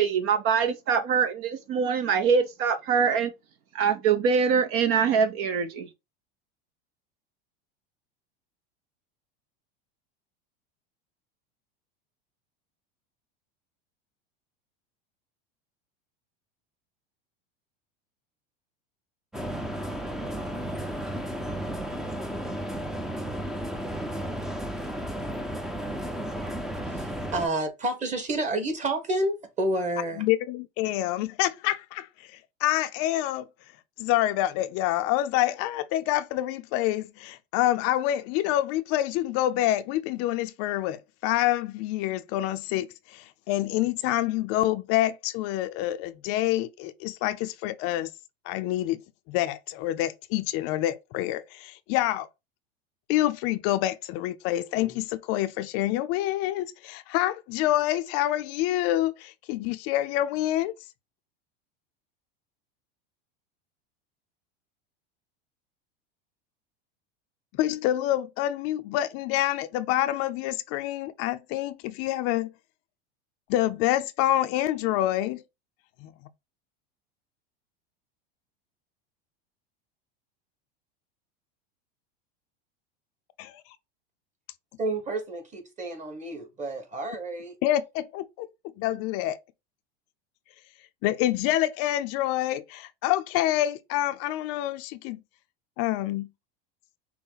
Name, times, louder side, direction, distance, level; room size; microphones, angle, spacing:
voice 1, 0.0-3.3 3.7-5.9, right 6 dB, 45° right, 0.7 m, -24 dB
sound 1, 19.3-27.5, right 1 dB, ahead, 0.5 m, -33 dB
voice 2, 26.9-30.2 84.8-87.6, right 2 dB, 25° right, 1.5 m, -30 dB
voice 3, 30.2-33.5 34.0-48.1 48.5-49.0 49.3-52.3 53.1-60.7 67.5-72.5 73.5-75.4 76.0-76.1 83.4-83.6 87.6-88.5 88.8-89.4 91.0-95.2 95.8-96.3, left 14 dB, 50° left, 0.5 m, -27 dB
5.7 x 2.1 x 4.0 m
supercardioid pair, 115°, 30 cm